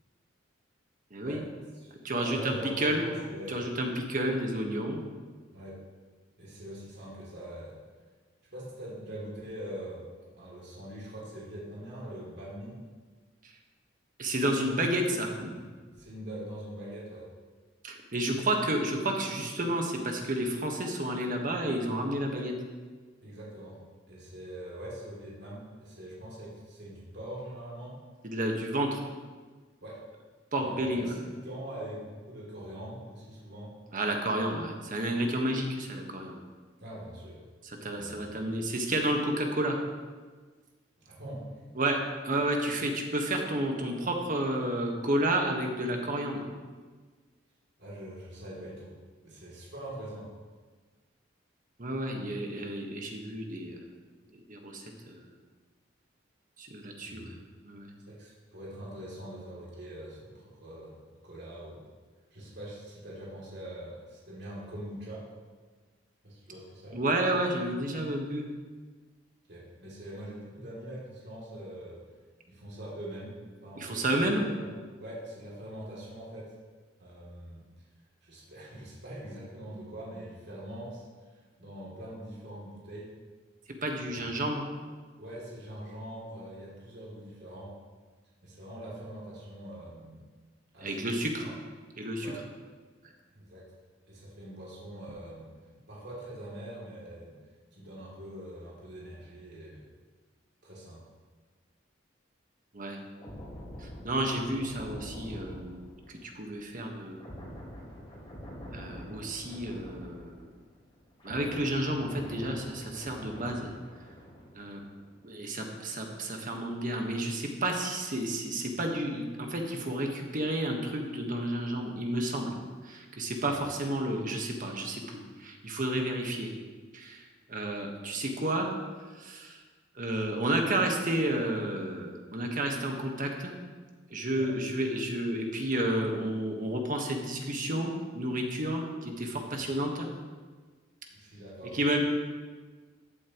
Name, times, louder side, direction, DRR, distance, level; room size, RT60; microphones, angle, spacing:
voice 1, 1.1-1.4 2.0-3.1 3.5-5.0 14.2-15.6 17.8-22.5 28.2-29.0 30.5-31.1 33.9-36.4 37.6-39.8 41.7-42.0 42.2-46.5 51.8-53.8 54.5-55.2 56.6-57.3 57.6-57.9 66.9-68.4 73.8-74.4 83.8-84.7 90.8-91.4 92.0-92.3 102.7-103.0 103.8-107.4 108.7-110.4 111.2-113.7 114.5-114.8 115.2-122.6 122.8-126.5 126.9-128.7 129.2-129.6 129.9-133.5 134.1-140.1 141.7-142.0, right 1 dB, 45° right, 2 dB, 1.4 m, -31 dB
voice 2, 1.7-3.6 5.5-5.8 6.4-7.7 8.5-10.0 10.4-12.8 16.0-17.3 22.3-22.4 23.2-23.8 24.1-28.0 29.8-30.0 30.6-33.7 36.8-37.4 37.9-38.5 41.0-41.8 47.8-48.9 49.2-50.3 57.1-57.3 58.1-60.9 61.2-61.9 62.3-65.2 66.2-67.0 69.5-72.0 72.5-74.7 75.0-76.5 77.0-77.7 78.2-81.0 81.6-83.1 84.0-84.2 85.2-87.7 88.4-90.2 90.7-91.5 92.2-92.4 93.3-93.7 94.1-95.5 95.9-97.4 97.7-99.8 100.6-101.0 123.5-123.7 134.4-134.5 139.5-139.7 141.1-141.8, right 1 dB, 60° right, -5 dB, 2.9 m, -43 dB
sound 1, 103.2-110.7 111.0-114.7 115.0-115.2, equal, 25° left, 3.1 m, -45 dB
15.0 x 8.6 x 3.1 m, 1.4 s
head